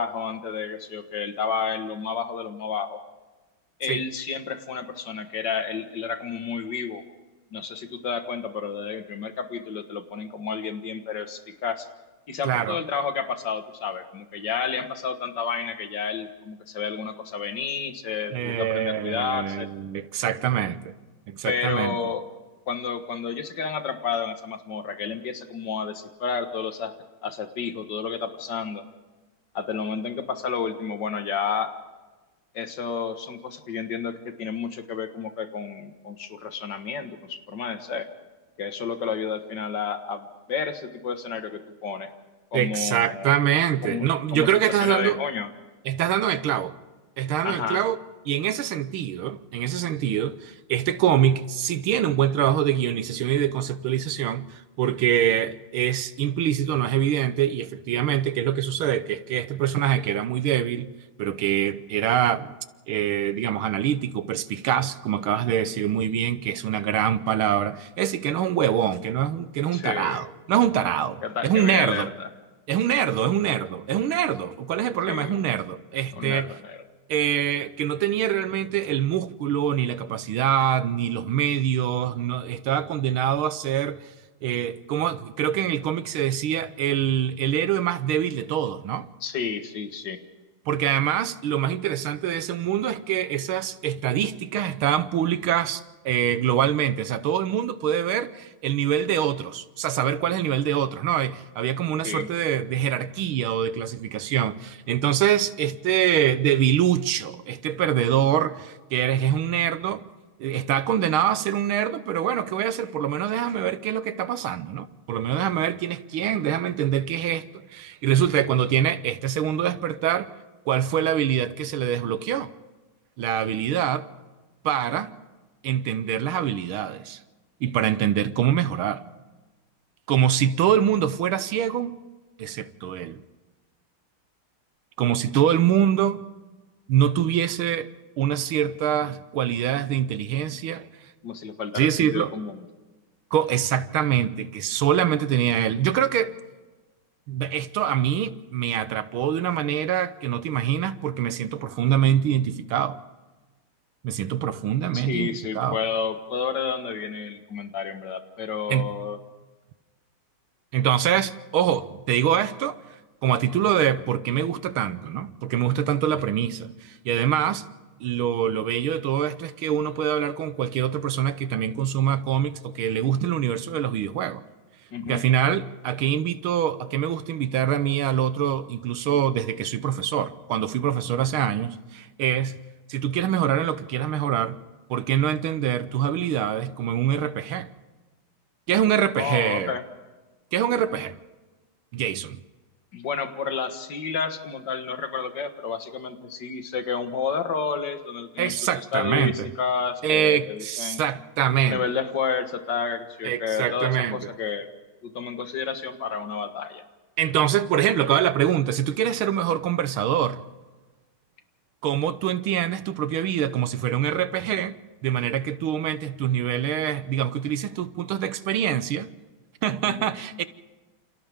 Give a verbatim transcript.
antes de que, yo, que él estaba en lo más bajo de los más bajos. Sí. Él siempre fue una persona que era, él, él era como muy vivo. No sé si tú te das cuenta, pero desde el primer capítulo te lo ponen como alguien bien perspicaz. Quizá claro. por todo el trabajo que ha pasado, tú sabes, como que ya le han pasado tanta vaina que ya él como que se ve alguna cosa venir, se eh, aprende a cuidarse. Exactamente, exactamente. Pero cuando, cuando ellos se quedan atrapados en esa mazmorra, que él empieza como a descifrar todos los acertijos, todo lo que está pasando, hasta el momento en que pasa lo último, bueno, ya eso son cosas que yo entiendo que tienen mucho que ver como que con, con su razonamiento, con su forma de ser. Que eso es lo que lo ayuda al final a, a ver ese tipo de escenario que tú pones. Como, Exactamente. Como, no, como yo creo que estás dando, estás dando el clavo. Estás dando Ajá. el clavo y en ese sentido, en ese sentido, este cómic sí tiene un buen trabajo de guionización y de conceptualización porque es implícito, no es evidente y efectivamente, ¿qué es lo que sucede? Que es que este personaje que era muy débil, pero que era... Eh, digamos, analítico, perspicaz, como acabas de decir muy bien, que es una gran palabra. Es decir, que no es un huevón, que no es un, que no es un sí. tarado. No es un tarado, es un nerdo. Es un nerdo, es un nerdo. Es un nerdo. ¿Cuál es el problema? Es un nerdo. Este, un nerdo, nerdo. Eh, que no tenía realmente el músculo, ni la capacidad, ni los medios. No, estaba condenado a ser, eh, como creo que en el cómic se decía, el, el héroe más débil de todos, ¿no? Sí, sí, sí. Porque además lo más interesante de ese mundo es que esas estadísticas estaban públicas eh, globalmente. O sea, todo el mundo puede ver el nivel de otros. O sea, saber cuál es el nivel de otros, ¿no? Había como una sí. suerte de, de jerarquía o de clasificación. Entonces, este debilucho, este perdedor, que es un nerdo, está condenado a ser un nerdo, pero bueno, ¿qué voy a hacer? Por lo menos déjame ver qué es lo que está pasando, ¿no? Por lo menos déjame ver quién es quién, déjame entender qué es esto. Y resulta que cuando tiene este segundo despertar, ¿cuál fue la habilidad que se le desbloqueó? La habilidad para entender las habilidades y para entender cómo mejorar. Como si todo el mundo fuera ciego, excepto él. Como si todo el mundo no tuviese unas ciertas cualidades de inteligencia. Como si le faltara sí, sentido común. Exactamente, que solamente tenía él. Yo creo que esto a mí me atrapó de una manera que no te imaginas porque me siento profundamente identificado. Me siento profundamente sí, identificado. Sí, puedo, puedo ver de dónde viene el comentario, en verdad, pero... Entonces, ojo, te digo esto como a título de por qué me gusta tanto, ¿no? Por qué me gusta tanto la premisa. Y además, lo, lo bello de todo esto es que uno puede hablar con cualquier otra persona que también consuma cómics o que le guste el universo de los videojuegos. Que al final, ¿a qué invito, a qué me gusta invitar a mí al otro, incluso desde que soy profesor? Cuando fui profesor hace años, es, si tú quieres mejorar en lo que quieras mejorar, ¿por qué no entender tus habilidades como en un R P G? ¿Qué es un R P G? Oh, okay. ¿Qué es un R P G? Jason. Bueno, por las siglas como tal, no recuerdo qué es, pero básicamente sí sé que es un juego de roles, donde exactamente. Exactamente. Nivel de fuerza, ataque, exactamente. Todas esas cosas que tú tomas en consideración para una batalla. Entonces, por ejemplo, acaba la pregunta, si tú quieres ser un mejor conversador, ¿cómo tú entiendes tu propia vida como si fuera un R P G, de manera que tú aumentes tus niveles, digamos que utilices tus puntos de experiencia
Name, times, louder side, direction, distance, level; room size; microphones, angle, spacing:
voice 1, 0.0-3.0 3.8-7.0 7.5-11.9 12.3-19.7 21.5-22.2 22.7-26.9 27.2-28.8 29.5-31.7 32.5-38.1 38.6-42.1 42.5-43.3 43.8-45.5 47.4-47.8 69.7-70.2 71.2-72.3 75.1-75.3 76.2-76.8 89.2-90.2 102.0-102.3 141.2-142.6 154.9-159.2 174.9-175.2 189.2-189.8 192.9-201.0 201.7-204.7 205.0-206.8 219.8-220.4, left 6 dB, 55° left, 2.0 m, -30 dB
voice 2, 12.4-12.8 18.3-20.9 21.3-22.0 42.5-45.2 45.8-46.8 47.2-48.0 48.3-60.9 61.2-62.5 62.9-72.1 72.7-76.5 77.1-84.1 84.4-89.1 90.7-110.0 110.4-117.5 117.7-120.3 120.7-122.5 123.2-124.1 124.6-125.1 125.6-127.2 127.6-129.0 130.1-131.9 132.4-133.2 135.0-136.2 136.9-137.9 138.2-140.9 141.7-142.3 143.3-146.3 147.3-153.0 154.0-155.8 158.7-158.9 160.7-162.8 163.2-167.7 168.0-174.4 175.1-182.6 182.9-184.6 184.9-187.7 188.7-189.7 190.5-191.2 191.9-192.4 198.4-199.5 200.0-201.8 203.2-204.2 207.2-210.4 211.8-214.8 215.0-219.1 219.6-220.4, right 10 dB, 80° right, 1.7 m, -24 dB
28.5 x 28.0 x 3.6 m
omnidirectional pair, 2.3 m